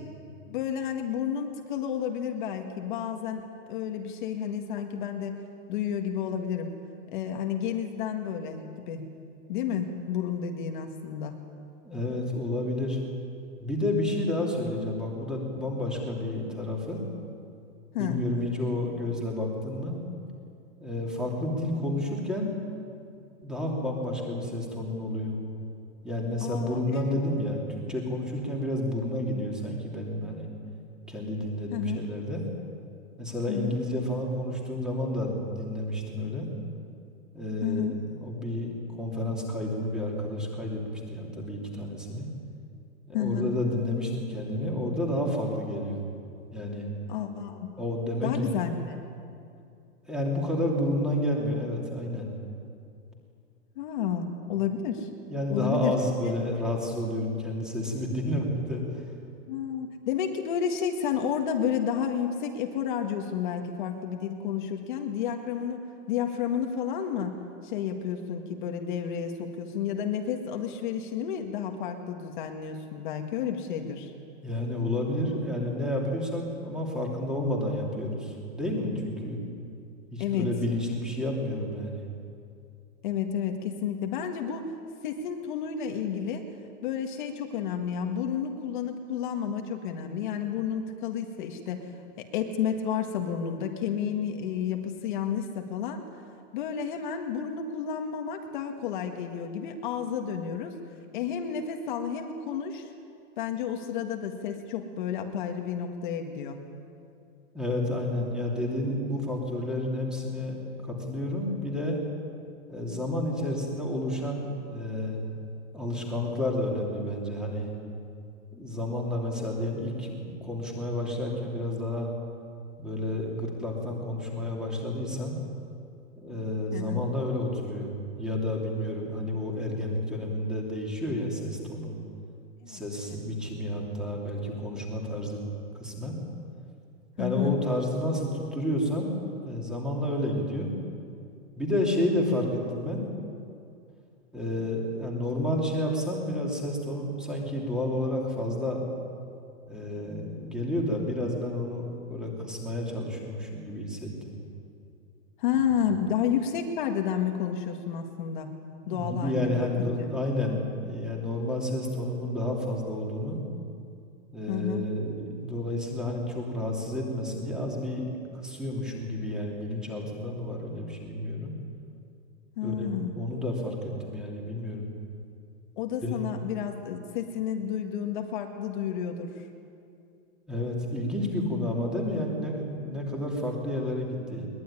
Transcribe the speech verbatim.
böyle hani burnun tıkalı olabilir belki. Bazen öyle bir şey hani sanki ben de duyuyor gibi olabilirim. Ee, hani genizden böyle gibi. Değil mi? Burun dediğin aslında. Evet, olabilir. Bir de bir şey daha söyleyeceğim. Bak, bu da bambaşka bir tarafı. Ha. Bilmiyorum, hiç o gözle baktın mı? Ee, farklı dil konuşurken daha bambaşka bir ses tonun oluyor. Yani mesela Aa, burundan evet. dedim ya, Türkçe konuşurken biraz buruna gidiyor sanki benim hani kendi Hı dinlediğim hı. şeylerde. Mesela İngilizce falan konuştuğum zaman da dinlemiştim öyle. Hı Ee, hı. O bir konferans kaydını bir arkadaş kaydetmişti, hatta bir iki tanesini. E, Hı Orada hı. da dinlemiştim kendimi. Orada daha farklı geliyor. Yani Aa, o demek daha ki güzel mi? yani bu kadar burundan gelmiyor. Evet, aynen. Ha, olabilir. Yani daha Olabilir. az böyle rahatsız oluyorum kendi sesimi dinlemekte. Ha, demek ki böyle şey sen orada böyle daha yüksek efor harcıyorsun belki farklı bir dil konuşurken diyaframını diyaframını falan mı şey yapıyorsun ki böyle devreye sokuyorsun ya da nefes alışverişini mi daha farklı düzenliyorsun belki öyle bir şeydir. Yani olabilir. Yani ne yapıyorsak ama farkında olmadan yapıyoruz. Değil mi? Çünkü hiç böyle Evet. bilinçli bir şey yapmıyorum yani. Evet evet kesinlikle. Bence bu sesin tonuyla ilgili böyle şey çok önemli ya. Burnunu kullanıp kullanmama çok önemli. Yani burnun tıkalıysa işte e, et met varsa burnunda kemiğin e, yapısı yanlışsa falan böyle hemen burnu kullanmamak daha kolay geliyor gibi ağza dönüyoruz. E hem nefes al hem konuş. Bence o sırada da ses çok böyle apayrı bir noktaya gidiyor. Evet, aynen. Ya dediğin bu faktörlerin hepsine katılıyorum. Bir de e, zaman içerisinde oluşan e, alışkanlıklar da önemli bence. Hani zamanla mesela diyelim ilk konuşmaya başlarken biraz daha böyle gırtlaktan konuşmaya başladıysan e, Hı hı. zamanla öyle oturuyor. Ya da bilmiyorum, hani o ergenlik döneminde değişiyor ya ses tonu, Evet ses evet. biçimi, hatta belki konuşma tarzın kısmen. Hı Yani hı. o tarzı nasıl tutturuyorsan e, zamanla öyle gidiyor. Bir de şeyi de fark ettim ben. E, Yani normal şey yapsam biraz ses tonum sanki doğal olarak fazla e, geliyor da biraz ben onu böyle kısmaya çalışıyormuşum gibi hissettim. Ha, daha yüksek perdeden mi konuşuyorsun aslında doğal Yani haline hani do- bakınca? aynen, yani normal ses tonumun daha fazla olduğunu, e, Hı hı. dolayısıyla hani çok rahatsız etmesin diye az bir kısıyormuşum gibi, yani bilinç altında mı var öyle bir şey, bilmiyorum. Ha. Öyle, onu da fark ettim yani, bilmiyorum. O da Bir- sana biraz e, sesini duyduğunda farklı duyuruyordur. Evet, ilginç bir konu ama değil mi? Yani ne, ne kadar farklı yerlere gitti.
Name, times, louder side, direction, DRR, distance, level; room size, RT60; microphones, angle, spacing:
voice 1, 0.4-3.4 3.7-5.4 5.7-6.7 7.1-9.0 9.5-11.4 17.9-18.2 26.4-27.2 31.7-32.0 33.5-33.7 37.6-38.0 43.1-43.5 47.1-47.7 48.2-49.0 53.7-55.1 55.5-55.9 56.2-56.3 59.5-67.4 67.6-74.1 80.2-80.5 83.0-84.6 85.0-86.4 86.8-91.9 92.2-96.0 96.5-100.7 101.1-102.9 103.4-106.7 126.7-127.0 132.6-133.2 137.2-137.6 155.4-158.5 158.9-160.1 164.5-164.9 172.6-173.2 175.8-179.5, left 8 dB, 35° left, 4 dB, 1.8 m, -31 dB
voice 2, 11.8-13.0 13.6-17.0 18.0-20.0 20.8-22.5 23.4-25.4 26.0-30.5 31.1-32.4 33.2-36.5 37.3-37.9 38.2-42.3 43.1-46.1 46.5-46.9 47.8-48.5 50.1-52.3 55.3-59.0 74.4-79.4 80.1-82.1 107.5-110.6 110.8-112.0 112.7-115.2 115.7-117.7 118.5-122.1 122.8-125.4 126.1-132.0 132.7-135.5 135.8-136.2 137.2-140.7 141.6-143.0 144.3-148.8 149.7-154.4 158.9-163.4 164.3-168.1 168.3-171.5 172.6-174.9 176.0-176.3 180.5-184.5, left 1 dB, ahead, -1 dB, 3.0 m, -30 dB
22.0 x 22.0 x 10.0 m, 2.4 s
supercardioid pair, 175°, 41 cm